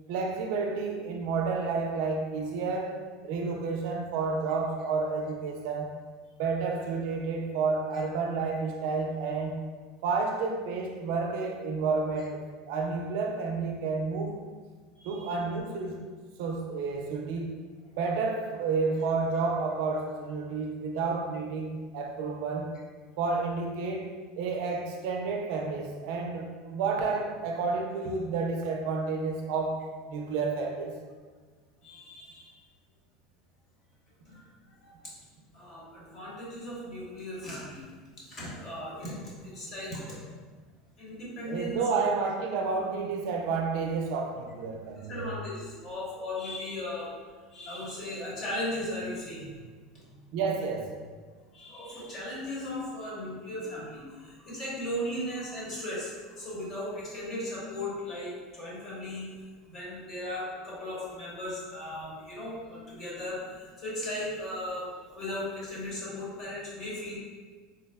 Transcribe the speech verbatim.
Flexibility in modern life, like easier relocation for jobs or education, better suited for urban lifestyle, and fast-paced work environment. A nuclear family can move to a new so- so- uh, city, better uh, for job opportunities without needing approval for indicate a extended families. And what are according to you the disadvantages of nuclear families? Uh, advantages of nuclear family. Uh, it, it's like Uh, no, independence I am asking about the disadvantages of nuclear family. disadvantages of, or maybe uh, I would say uh, challenges. Are you saying? Yes, yes. Uh, for challenges of a nuclear family, it's like loneliness and stress. So without extended support like joint family, when there are a couple of members um, you know uh, together, so it's like uh, without extended support parents may feel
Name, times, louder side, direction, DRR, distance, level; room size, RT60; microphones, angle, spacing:
voice 1, 0.1-3.0 3.2-5.9 6.4-9.6 10.0-14.4 15.0-16.0 16.4-17.6 18.0-22.8 23.2-29.8 30.1-30.9 41.4-45.2 50.3-50.9, right 4 dB, 70° right, 2 dB, 0.4 m, -30 dB
voice 2, 15.0-15.4 31.8-32.5 34.3-34.5 34.8-35.0 35.5-37.9 38.3-40.3 41.0-41.8 45.1-47.1 47.5-49.5 51.5-59.3 59.7-67.2, left 1 dB, 40° left, -7 dB, 1.1 m, -37 dB
3.7 x 2.0 x 2.2 m, 1.5 s
supercardioid pair, 130°, 0 cm